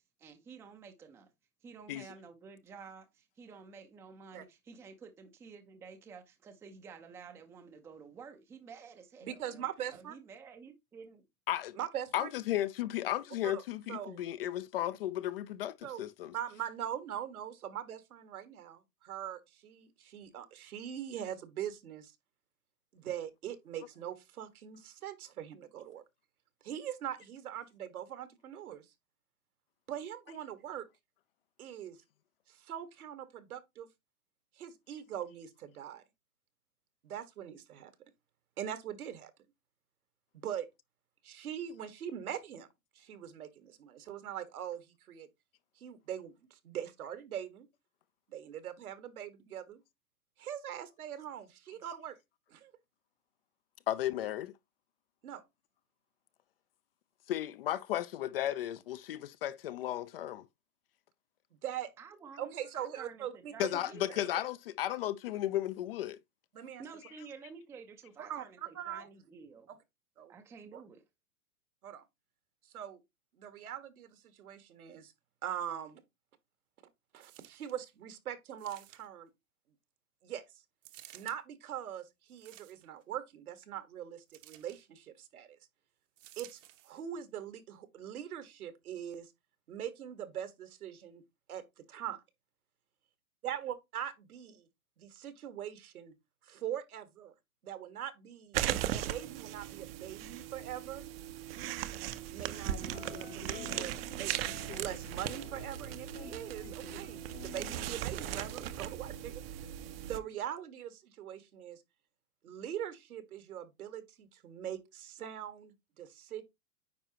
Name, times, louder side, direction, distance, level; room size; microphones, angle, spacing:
voice 1, 0.2-1.3 1.6-11.3 62.0-64.2 66.8-69.7 70.3-71.0, right 5 dB, 5° right, 0.5 m, -51 dB
voice 2, 9.2-10.1 11.7-12.3 13.4-13.6 13.9-14.2 15.8-16.0 16.3-22.1 22.9-26.0 26.6-28.9 29.9-30.8 31.6-32.0 32.5-33.9 34.6-36.0 37.0-37.9 38.6-39.3 40.4-40.7 41.2-42.7 42.9-45.3 45.8-47.7 48.3-49.8 50.4-52.2 52.5-52.7 55.2-55.4 61.6-61.9 62.4-63.8 64.1-64.2 66.5-66.8 68.2-68.4 68.7-69.1 69.7-69.8 70.2-70.3 70.7-70.8 71.8-72.0 72.6-73.0 73.4-75.1 75.4-76.0 77.1-79.3 80.2-80.6 81.1-85.6 86.4-86.6 86.8-89.3 89.7-91.2 91.5-92.2 93.4-94.7 95.0-96.1 96.4-97.3 97.6-98.6 98.9-101.0 101.5-102.0 102.3-109.6 110.0-111.8 112.4-116.4, right 10 dB, 75° right, 1.6 m, -42 dB
voice 3, 11.5-11.8 12.1-16.3 53.9-54.5 57.3-60.4 63.6-66.2, left 13 dB, 40° left, 0.5 m, -34 dB
Picking up one paper, 77.2-77.8 78.6-79.3 80.8-81.4 82.3-83.0 84.3-84.8 86.2-87.0 87.7-87.8, right 13 dB, 55° right, 1.1 m, -55 dB
sound 1, 98.5-110.2, right 12 dB, 40° right, 0.7 m, -38 dB
sound 2, 102.4-110.4, left 6 dB, 20° left, 0.8 m, -51 dB
9.3 x 4.4 x 2.9 m
hypercardioid pair, 135°, 44 cm